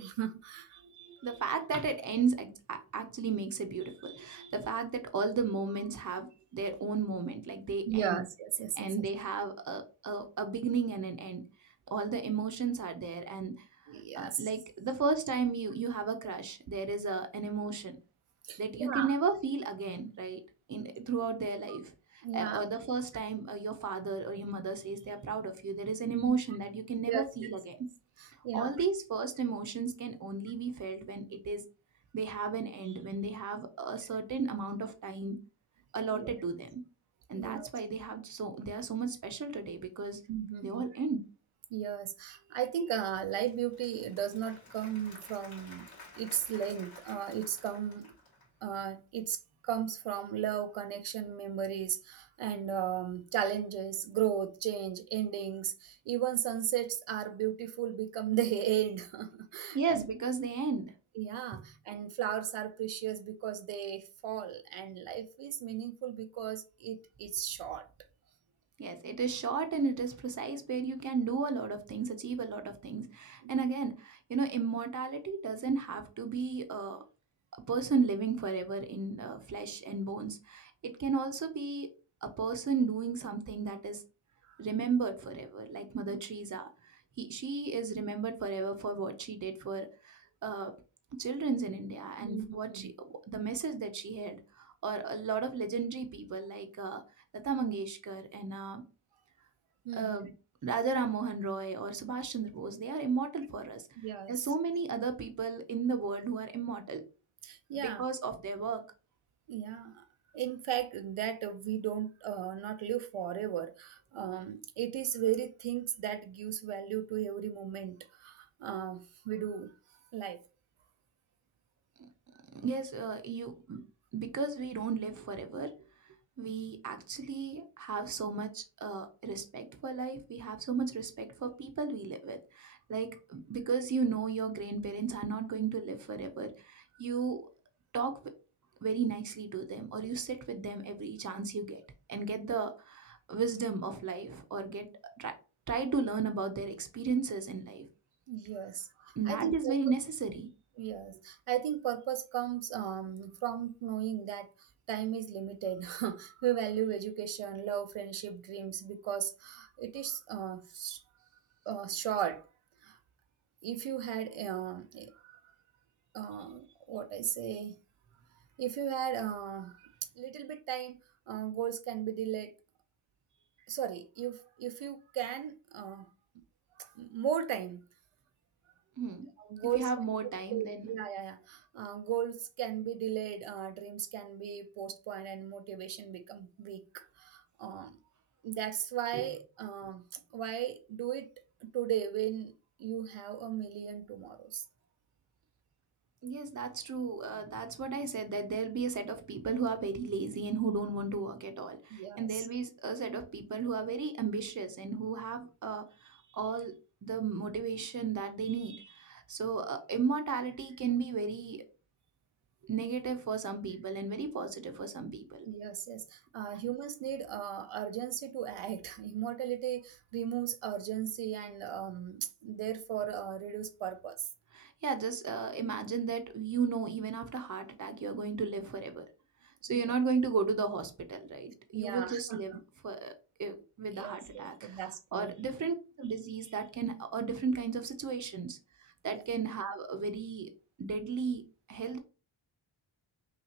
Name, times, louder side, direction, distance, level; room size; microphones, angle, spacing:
voice 1, 0.0-0.8 1.1-1.3 7.9-8.9 13.9-14.4 18.4-19.1 21.7-21.8 22.2-22.6 26.1-26.4 27.1-27.2 28.2-28.7 36.1-36.3 37.3-37.7 40.3-40.8 41.7-45.9 46.2-48.1 48.6-49.4 49.6-60.0 61.2-67.9 73.4-73.5 84.5-84.6 86.1-86.2 92.2-92.9 99.9-100.3 104.0-104.5 107.4-108.0 109.5-110.0 110.3-119.7 120.1-120.4 148.3-149.8 150.8-161.0 161.7-162.4 162.8-163.0 163.6-165.4 166.1-167.8 168.6-169.9 170.2-171.0 171.3-172.5 173.7-176.1 176.8-177.8 179.4-179.9 180.5-188.0 188.4-191.3 191.6-192.5 192.8-194.6 201.9-202.4 215.5-224.3 229.7-229.9 231.7-232.6 233.9-235.3 239.1-239.2, right 10 dB, 80° right, 0.6 m, -36 dB
voice 2, 0.7-8.2 8.8-11.4 11.9-13.5 14.1-18.0 18.6-20.4 20.7-27.7 28.5-31.6 32.1-35.4 35.9-36.8 37.3-40.2 40.6-41.2 59.7-60.9 61.5-61.6 68.8-77.0 77.7-81.9 82.2-84.0 84.6-90.7 91.2-94.4 94.8-97.0 97.3-98.8 99.9-100.3 100.6-103.8 104.3-107.0 107.7-108.8 122.6-123.8 124.1-125.7 126.4-137.5 137.9-138.2 138.8-141.8 142.1-144.9 145.2-145.3 145.7-147.9 149.2-150.5 179.0-179.3 179.7-180.9 189.1-189.3 196.2-211.6 212.6-215.5 224.5-229.0 229.6-232.6 232.8-233.1 233.4-238.6 239.0-240.5 240.8-241.4 241.7-242.0, right 5 dB, 40° right, 0.7 m, -34 dB
Applause / Crowd, 43.2-48.6, left 2 dB, 45° left, 2.1 m, -53 dB
5.7 x 2.5 x 2.8 m
wide cardioid pair, 130°, 48 cm